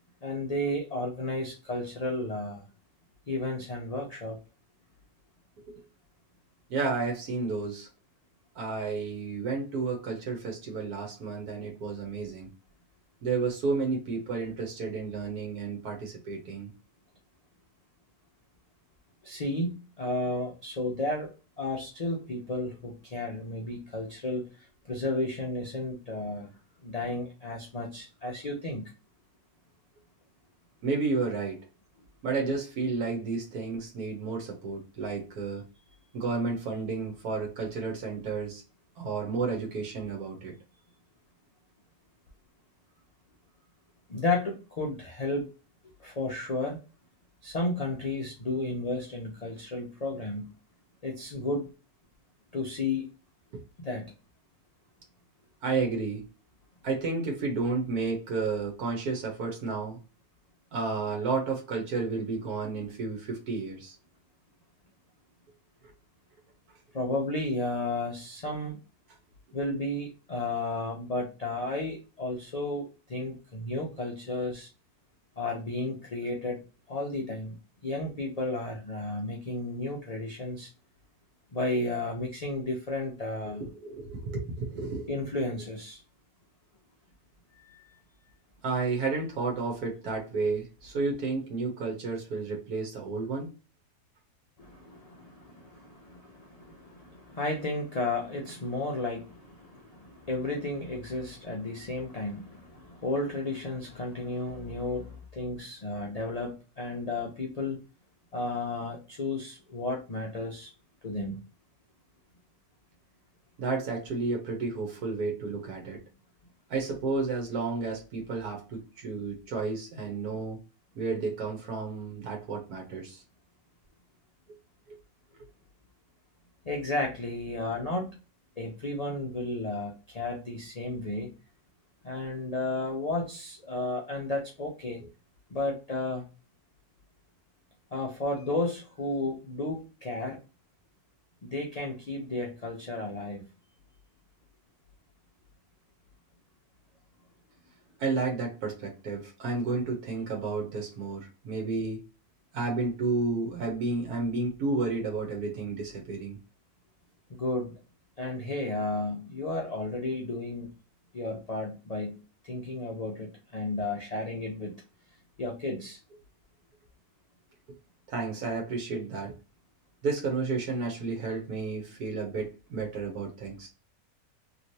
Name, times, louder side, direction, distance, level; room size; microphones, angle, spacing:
voice 1, 0.2-2.7 3.3-4.4 19.2-21.3 21.6-26.5 26.8-28.9 44.1-45.5 46.0-46.8 47.4-50.5 51.0-51.7 52.5-53.1 53.8-54.1 66.9-68.8 69.5-74.7 75.4-76.6 76.9-77.6 77.8-80.7 81.5-83.7 85.1-86.0 87.7-87.8 94.6-107.8 108.3-110.7 111.0-111.4 126.6-128.2 128.6-131.3 132.0-135.0 135.5-136.3 137.9-140.4 141.4-143.4 157.3-157.8 158.2-160.7 161.1-164.8 165.4-166.0, left 2 dB, 70° left, 0.3 m, -33 dB
voice 2, 6.7-7.9 8.5-12.5 13.2-16.7 30.8-31.6 32.2-35.6 36.1-38.6 39.0-40.5 53.5-53.6 55.6-56.2 56.8-60.0 60.7-63.9 83.5-85.1 88.6-93.5 113.6-116.0 116.7-120.6 121.0-123.2 124.9-125.0 148.0-152.0 152.5-156.4 168.1-169.4 170.0-173.7, right 4 dB, 90° right, 1.4 m, -31 dB
3.1 x 2.9 x 2.6 m
omnidirectional pair, 1.6 m